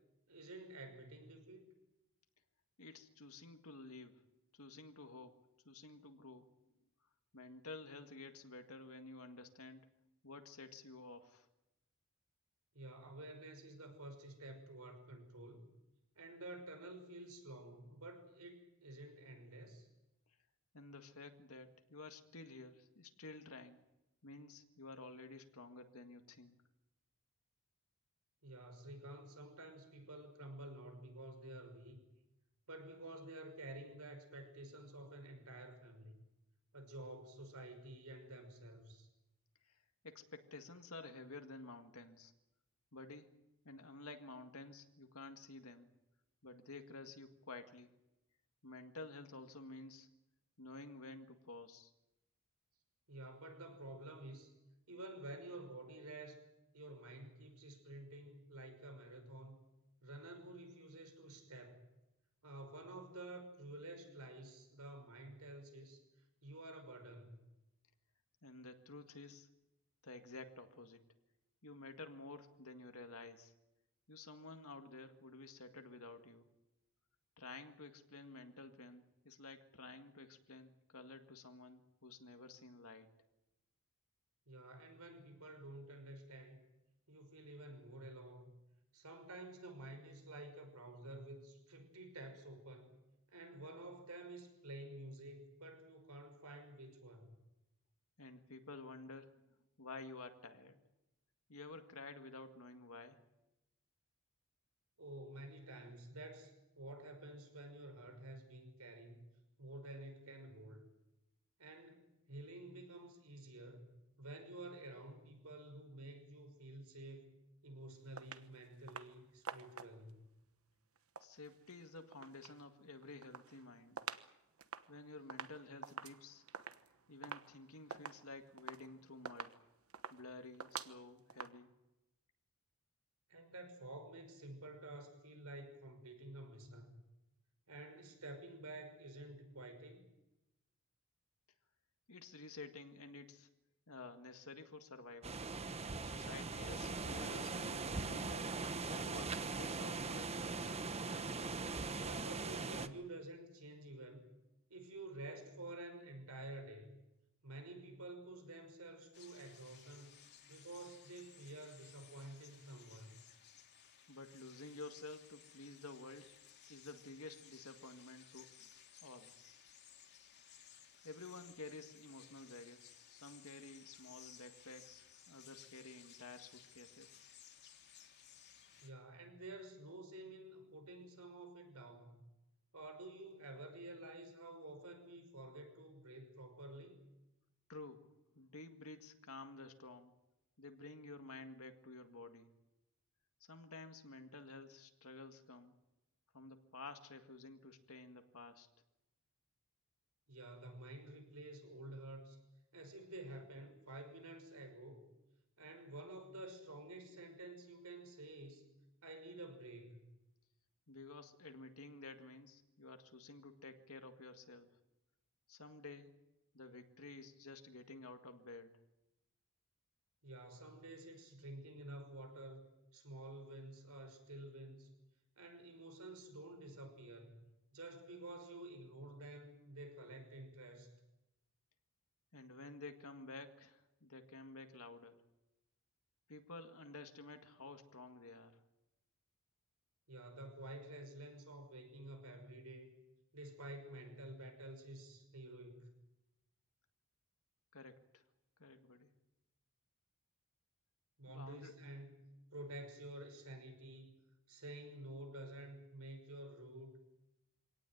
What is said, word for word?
isn't admitting defeat. It's choosing to live, choosing to hope, choosing to grow. Mental health gets better when you understand what sets you off. Yeah, awareness is the first step toward control. And the tunnel feels long, but it isn't endless. And the fact that you are still here, still trying, means you are already stronger than you think. Yeah, Srikant, sometimes people crumble not because they are weak, but because they are carrying the expectations of an entire family, a job, society, and themselves. Expectations are heavier than mountains, buddy, and unlike mountains, you can't see them, but they crush you quietly. Mental health also means knowing when to pause. Yeah, but the problem is, even when your body rests, your mind keeps sprinting like a marathon runner who refuses to step. Uh, one of the cruelest lies the mind tells is, you are a burden. And the truth is the exact opposite. You matter more than you realize. You, someone out there, would be shattered without you. Trying to explain mental pain is like trying to explain color to someone who's never seen light. Yeah, and when people don't understand, you feel even more alone. Sometimes the mind is like a browser with fifty tabs open, and one of them is playing music, but you can't find which one. And people wonder why you are tired. You ever cried without knowing why? Oh, many times. That's what happens when your heart has been carrying more than it can hold. And healing becomes easier when you are around people who make you feel safe emotionally, mentally, spiritually. Safety is the foundation of every healthy mind. When your mental health dips, even thinking feels like wading through mud, blurry, slow, heavy. And that fog makes simple tasks feel like completing a mission. And stepping back isn't quieting. It's resetting and it's uh, necessary for survival. Scientists even say mindset alone is half the battle. Value doesn't change even if you rest for an entire day. Many people push themselves to exhaustion because they fear disappointing someone. But losing yourself to please the world is the biggest disappointment to all. Everyone carries emotional baggage. Some carry small backpacks, others carry entire suitcases. Yeah, and there's no shame in putting some of it down. Or do you ever realize how often we forget to breathe properly? True, deep breaths calm the storm. They bring your mind back to your body. Sometimes mental health struggles come from the past refusing to stay in the past. Yeah, the mind replays old hurts as if they happened five minutes ago. And one of the strongest sentence you can say is, I need a break. Because admitting that means you are choosing to take care of yourself. Someday, the victory is just getting out of bed. Yeah, some days it's drinking enough water, small wins are still wins, and emotions don't disappear. Just because you ignore them, they collect interest. And when they come back, they come back louder. People underestimate how strong they are. Yeah, the quiet resilience of waking up every day, despite mental battles, is heroic. Correct. Correct, buddy. Boundary. Boundaries and protects your sanity. Saying no doesn't make you rude.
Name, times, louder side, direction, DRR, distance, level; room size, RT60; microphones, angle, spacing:
voice 1, 0.3-1.6 12.7-15.7 16.2-19.9 28.4-32.0 32.7-36.1 36.7-39.1 53.1-54.5 54.9-56.4 56.7-59.6 60.0-61.8 62.4-66.0 66.4-67.5 84.5-86.6 87.1-88.6 88.9-92.9 93.3-97.3 105.0-109.2 109.6-110.8 111.6-113.8 114.2-117.3 117.6-120.3 133.3-137.0 137.7-140.1 151.9-154.3 154.7-156.9 157.4-160.2 160.5-163.2 178.8-182.3 182.7-187.0 200.3-202.4 202.7-205.1 205.6-208.7 209.0-210.1 220.2-224.9 225.4-227.4 227.7-231.0 240.1-242.9 243.3-245.9 251.2-252.2 252.5-254.2 254.5-256.9, right 1 dB, 85° right, 7 dB, 5.9 m, -51 dB
voice 2, 2.8-4.2 4.5-5.4 5.7-6.5 7.3-9.9 10.2-11.5 20.7-23.8 24.2-26.6 39.6-42.3 42.9-43.3 43.6-45.9 46.4-47.9 48.6-50.1 50.6-51.9 68.4-69.5 70.0-71.1 71.6-73.5 74.1-76.5 77.4-83.2 98.2-99.4 99.8-100.8 101.5-103.2 121.2-124.0 124.9-126.4 127.1-129.6 130.1-131.7 142.1-143.5 143.9-145.4 146.0-148.6 148.9-150.7 164.1-166.3 166.7-168.7 169.0-169.3 171.0-177.3 187.7-190.1 190.6-192.5 193.4-195.8 196.3-198.7 210.9-214.7 215.5-216.1 216.5-218.7 232.3-235.2 236.3-238.6 247.7-248.2 248.6-249.1 251.3-251.7, left 3 dB, 75° left, 6 dB, 2.0 m, -52 dB
sound 1, 118.2-118.5 118.9-119.1 119.5-120.1 121.0-122.6 123.0-124.3 124.6-131.5, right 6 dB, 70° right, 1.3 m, -49 dB
sound 2, 145.2-152.9, right 3 dB, 30° right, 1.0 m, -41 dB
sound 3, 159.1-178.9, left 9 dB, 50° left, 2.7 m, -61 dB
25.5 x 18.0 x 9.3 m, 0.91 s
head